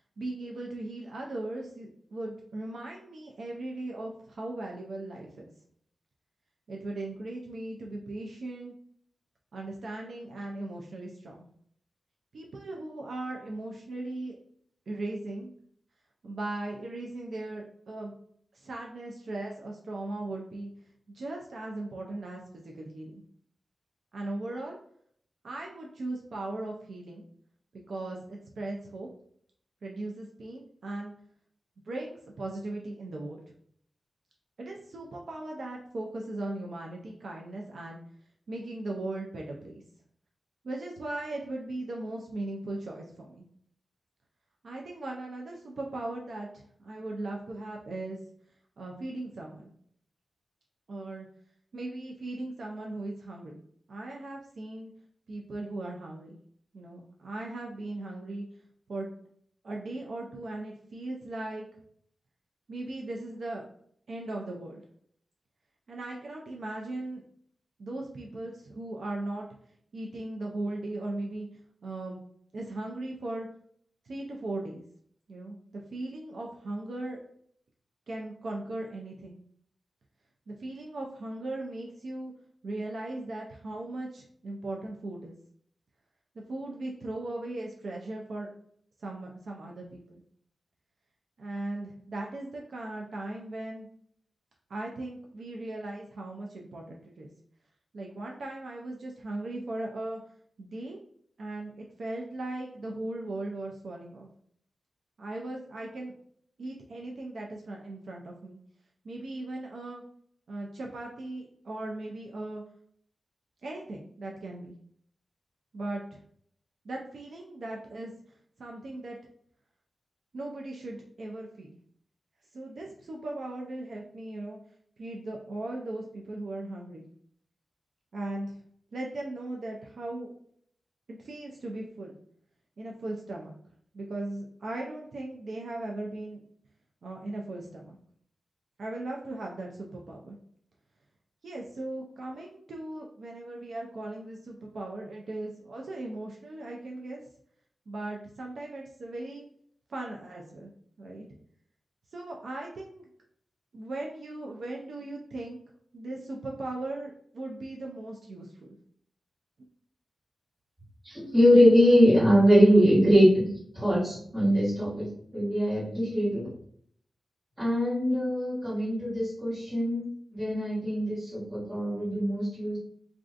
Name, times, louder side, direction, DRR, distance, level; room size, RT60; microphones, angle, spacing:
voice 1, 0.2-5.4 6.7-8.7 9.5-11.5 12.3-14.3 14.9-15.6 16.2-18.1 18.5-20.7 21.1-23.1 24.1-24.8 25.4-27.2 27.7-29.1 29.8-31.1 31.9-33.4 34.6-38.0 38.5-39.8 40.6-43.5 44.6-48.2 48.8-49.7 50.9-51.3 51.7-53.6 53.9-54.9 55.3-56.4 56.7-58.5 58.9-59.1 59.6-61.7 62.7-63.6 64.1-64.8 65.9-67.2 67.8-69.5 69.9-71.5 71.8-72.2 72.5-73.5 74.0-74.8 75.3-77.2 78.1-79.4 80.5-82.3 82.6-85.3 86.5-88.5 89.0-90.2 91.4-93.9 94.7-97.3 97.9-100.2 100.6-101.0 101.4-104.3 105.2-106.1 106.6-108.6 109.0-110.0 110.5-112.6 113.6-114.7 115.7-116.2 116.8-118.1 118.6-119.2 120.3-121.8 122.5-124.6 125.0-127.0 128.1-128.6 128.9-130.3 131.1-132.2 132.8-133.5 133.9-136.4 137.0-138.0 138.8-140.4 141.4-147.2 147.9-149.5 149.9-150.7 151.0-151.2 152.1-153.1 153.7-155.6 155.9-158.8, right 2 dB, 70° right, -1 dB, 0.3 m, -38 dB
voice 2, 161.0-163.4 163.7-165.1 165.3-166.4 167.6-170.0 170.3-172.8, equal, 25° right, -8 dB, 1.3 m, -22 dB
2.4 x 2.3 x 2.3 m, 0.63 s
wide cardioid pair, 130°, 0 cm